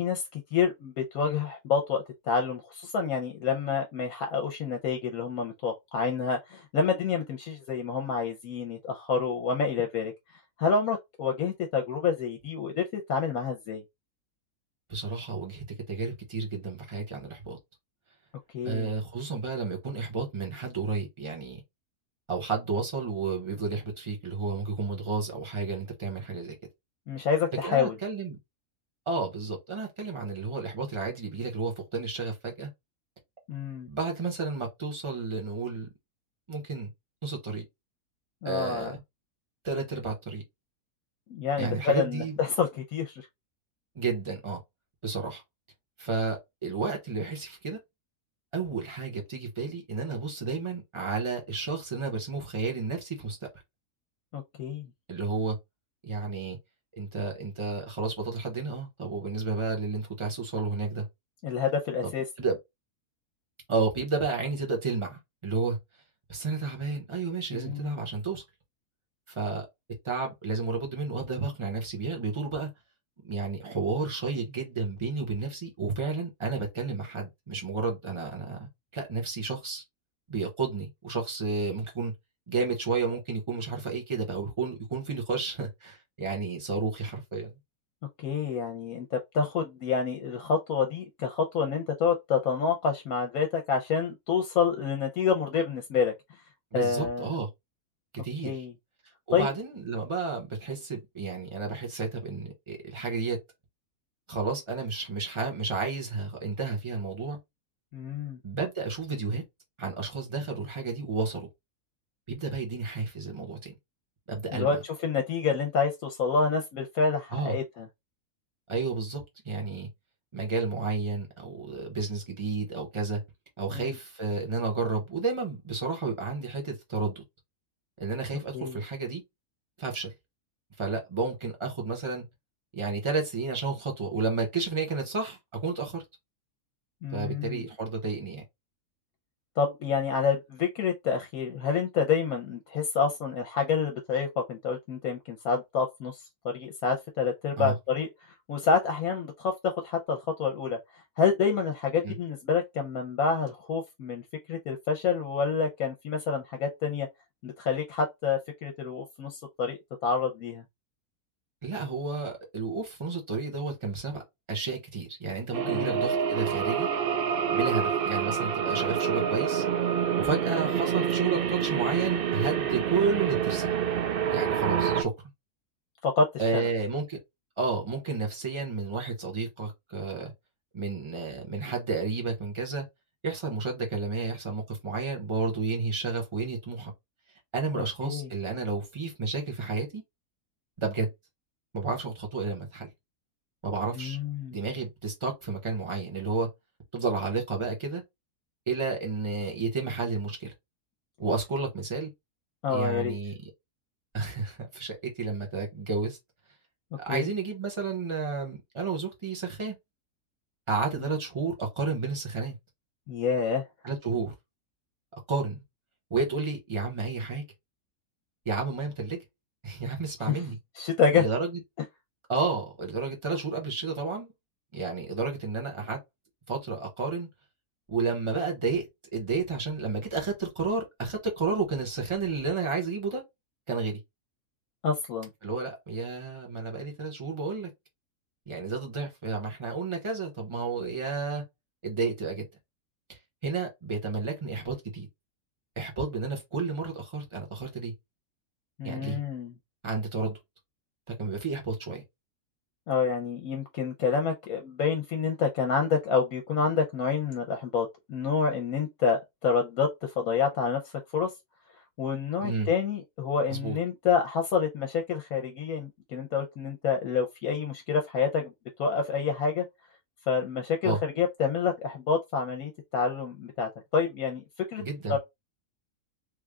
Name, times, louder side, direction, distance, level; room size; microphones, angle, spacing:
voice 1, 0.0-13.8 18.5-18.9 27.1-28.0 33.5-33.9 38.4-38.9 41.3-43.3 54.3-54.9 61.4-62.2 67.5-67.9 88.2-96.4 96.7-97.3 98.4-98.7 99.3-99.5 107.9-108.4 114.5-117.9 123.7-124.0 128.5-128.8 137.0-137.7 139.6-154.2 154.5-157.1 157.4-160.6 165.6-166.0 176.0-176.7 187.8-188.3 193.9-194.6 202.6-203.2 207.1-207.3 211.0-211.1 213.1-213.7 220.3-220.4 220.8-221.3 234.8-235.3 248.8-249.5 252.9-261.3 262.0-268.5 268.8-269.6 270.3-274.8 275.1-275.2, left 6 dB, 75° left, 1.1 m, -28 dB
voice 2, 14.9-17.6 18.6-21.6 22.3-26.5 27.6-28.4 29.1-32.7 33.9-35.9 36.5-36.9 37.2-37.6 38.4-39.0 39.6-40.4 41.6-42.4 43.9-44.6 45.0-45.4 46.0-47.8 48.5-53.4 55.1-55.6 56.0-56.6 57.0-61.0 62.0-62.1 62.4-62.6 63.7-65.8 66.3-68.4 69.4-69.7 70.0-72.7 73.2-79.8 80.3-82.1 82.5-87.6 96.7-97.5 98.1-98.6 99.3-103.4 104.3-107.4 108.4-109.4 109.8-111.5 112.3-113.7 114.3-114.8 117.3-117.6 118.7-119.9 120.3-123.2 123.6-127.2 128.0-129.2 129.8-130.1 130.8-132.2 132.7-136.0 137.1-138.4 147.6-147.8 152.0-152.2 161.6-164.2 164.5-166.9 167.5-169.6 170.2-173.8 174.3-175.1 176.4-177.2 177.6-180.3 180.7-182.9 183.2-186.9 187.5-190.0 190.8-191.1 191.7-192.9 193.6-194.2 194.5-196.5 196.9-198.0 198.7-200.5 201.2-202.1 202.7-203.4 204.1-206.2 207.0-209.8 210.7-212.6 213.8-214.3 215.3-215.6 216.1-217.4 218.4-219.2 219.6-220.6 221.1-221.6 222.3-224.3 224.7-226.0 226.5-227.3 227.9-228.8 229.1-233.2 233.7-234.0 235.4-237.7 238.5-241.4 241.8-242.5 243.4-245.1 245.8-247.9 248.8-249.2 249.8-250.4 251.1-252.0 262.4-262.7 263.5-263.8 270.8-271.0 274.8-275.2, right 4 dB, 25° right, 1.0 m, -31 dB
sound 1, 165.5-175.0, right 8 dB, 80° right, 0.5 m, -27 dB
3.2 x 2.3 x 3.5 m
omnidirectional pair, 1.6 m